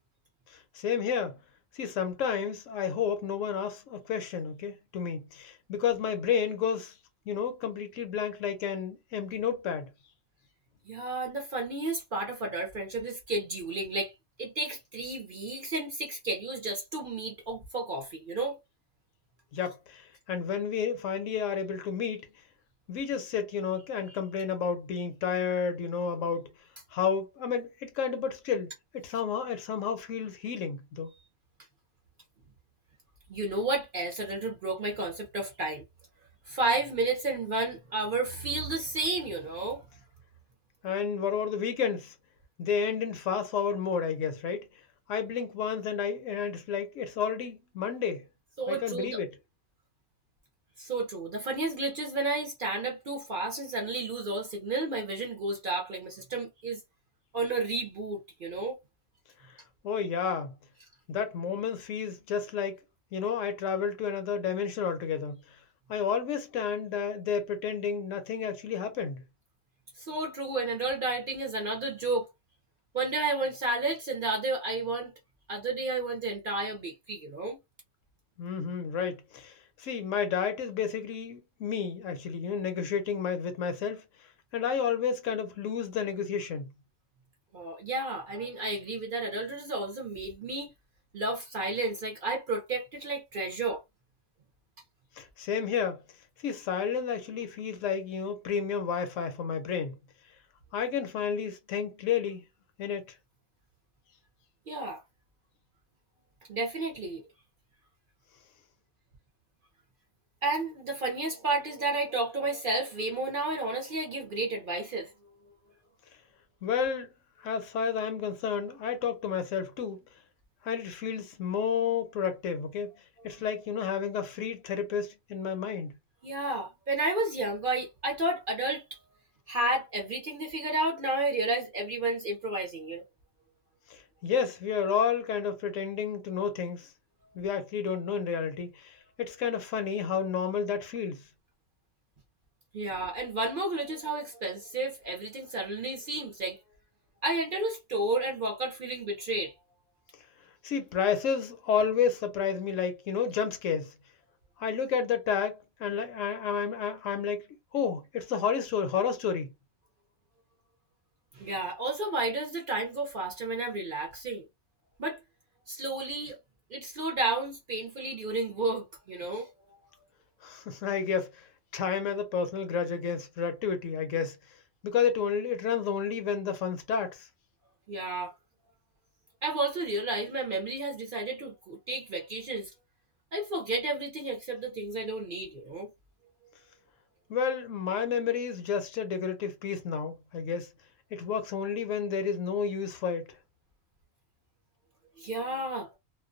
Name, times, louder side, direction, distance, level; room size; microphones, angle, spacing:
voice 1, 0.7-1.4 1.7-6.9 7.3-9.9 19.5-22.3 22.9-26.5 26.9-31.1 40.8-42.1 42.6-44.6 45.1-48.2 48.7-49.3 59.8-60.5 61.1-62.8 63.1-65.4 65.9-69.2 78.4-79.5 79.8-84.0 84.5-86.7 95.2-96.0 96.4-100.0 100.7-102.4 102.8-103.0 116.6-117.1 117.4-120.0 120.6-122.9 123.2-125.9 133.9-136.9 137.3-141.2 150.6-153.9 154.6-157.4 157.7-159.5 170.4-171.5 171.7-174.4 174.8-177.3 187.3-190.7 191.1-193.2, left 7 dB, 75° left, 0.9 m, -31 dB
voice 2, 10.9-14.1 14.4-18.6 33.3-35.8 36.5-39.8 48.6-49.2 50.8-56.8 57.3-58.8 69.9-72.3 72.9-75.1 75.5-77.6 87.5-90.7 91.1-93.8 104.7-105.0 106.5-107.2 110.4-115.1 123.2-123.4 126.2-129.0 129.5-133.0 142.7-146.6 147.2-149.5 161.3-164.5 165.0-165.2 165.7-166.4 166.7-169.5 177.9-178.3 179.4-182.7 183.3-185.9 195.2-195.9, right 2 dB, 50° right, 0.7 m, -32 dB
2.4 x 2.1 x 2.5 m
omnidirectional pair, 1.4 m